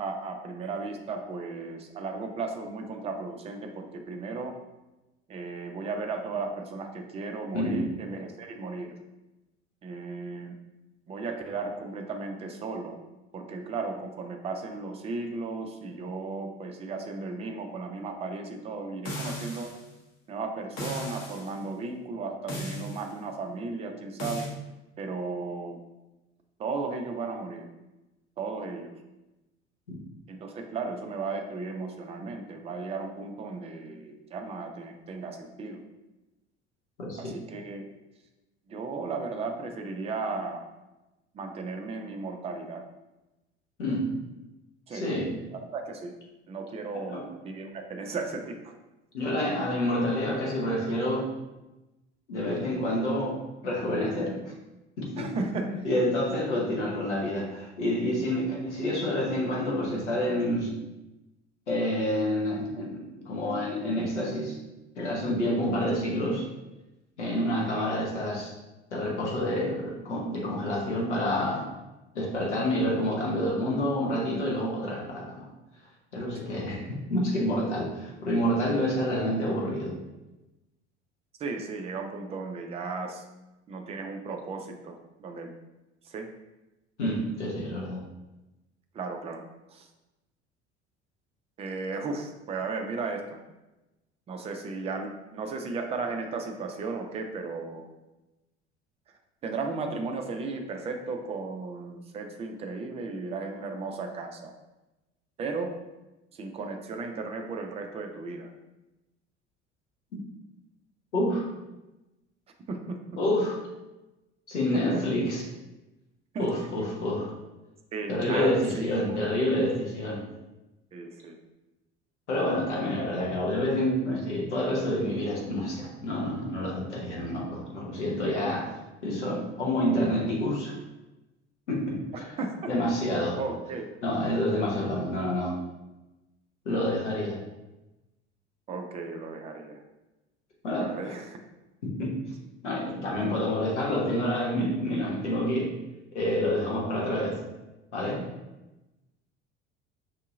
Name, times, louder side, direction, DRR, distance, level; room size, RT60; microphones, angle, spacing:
voice 1, 0.0-4.6 5.3-8.9 9.8-10.5 11.1-13.0 13.3-19.7 20.3-24.5 25.0-25.8 26.6-27.7 28.4-29.0 30.3-35.8 37.2-37.9 38.7-40.6 41.3-42.8 44.9-45.1 45.5-46.1 46.5-48.7 55.2-55.8 81.4-83.2 83.7-85.5 86.0-86.3 88.9-89.4 89.7-89.9 91.6-93.4 94.3-97.9 99.4-104.5 105.4-105.7 106.3-108.5 112.7-113.0 114.7-115.1 116.3-116.5 117.9-118.9 120.9-121.3 132.4-132.7 133.4-133.9 138.7-139.8 140.8-141.4, right 4 dB, 20° right, 4 dB, 0.4 m, -35 dB
voice 2, 7.5-7.9 29.9-30.0 37.0-37.4 43.8-44.1 44.9-45.3 47.1-47.2 49.1-51.3 52.3-53.4 53.6-54.4 55.0-55.3 55.6-60.7 61.7-64.6 65.0-66.4 67.2-68.5 68.9-71.7 72.1-75.5 76.1-80.0 87.0-88.0 111.1-111.4 113.2-113.6 114.5-115.4 116.4-117.3 118.1-120.2 122.3-128.7 129.0-130.8 131.7-132.2 132.7-133.4 134.0-135.6 136.6-137.4 140.6-140.9 141.8-142.1 142.6-145.7 146.1-147.4 147.9-148.2, left 1 dB, 75° left, -2 dB, 1.0 m, -28 dB
sound 1, 19.1-19.8 20.8-21.5 22.5-23.1 24.2-24.5, equal, 45° left, 1.1 m, -36 dB
5.6 x 2.7 x 2.5 m, 1.0 s
figure-of-eight pair, 65°, 35 cm